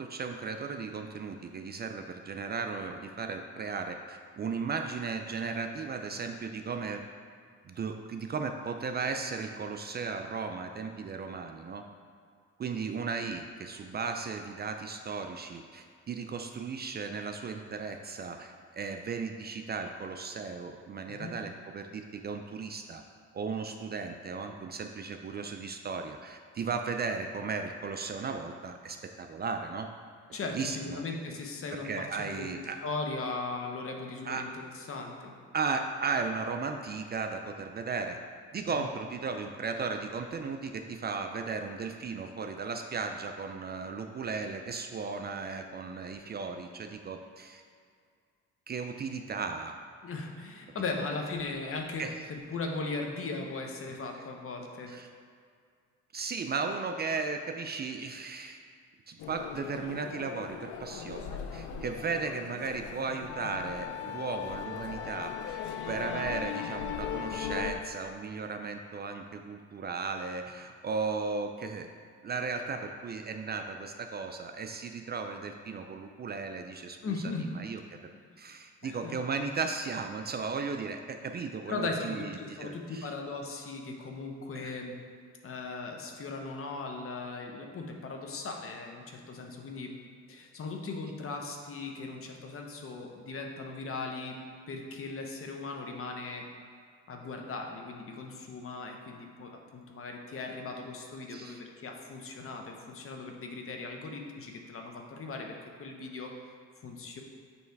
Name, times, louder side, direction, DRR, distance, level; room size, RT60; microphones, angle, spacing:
voice 1, 0.0-7.0 7.6-11.8 12.6-23.0 23.3-29.9 30.5-31.0 31.7-32.8 34.2-34.5 35.5-38.2 38.5-47.6 48.7-49.7 52.0-52.1 54.9-55.1 56.1-58.6 59.1-71.9 72.2-77.1 77.5-77.8 78.4-83.1 84.6-84.8 101.3-101.6, right 4 dB, 35° right, 5 dB, 0.4 m, -36 dB
voice 2, 30.3-32.5 32.8-35.3 38.8-38.9 50.0-55.0 77.0-77.5 78.8-79.2 81.7-84.9 85.4-89.9 90.3-94.4 94.7-96.4 97.1-106.3 106.8-107.2, left 3 dB, 45° left, 2 dB, 0.9 m, -38 dB
sound 1, 59.2-67.7, left 8 dB, 75° left, 0.5 m, -38 dB
7.0 x 3.2 x 4.6 m, 2.1 s
cardioid pair, 90°, 30 cm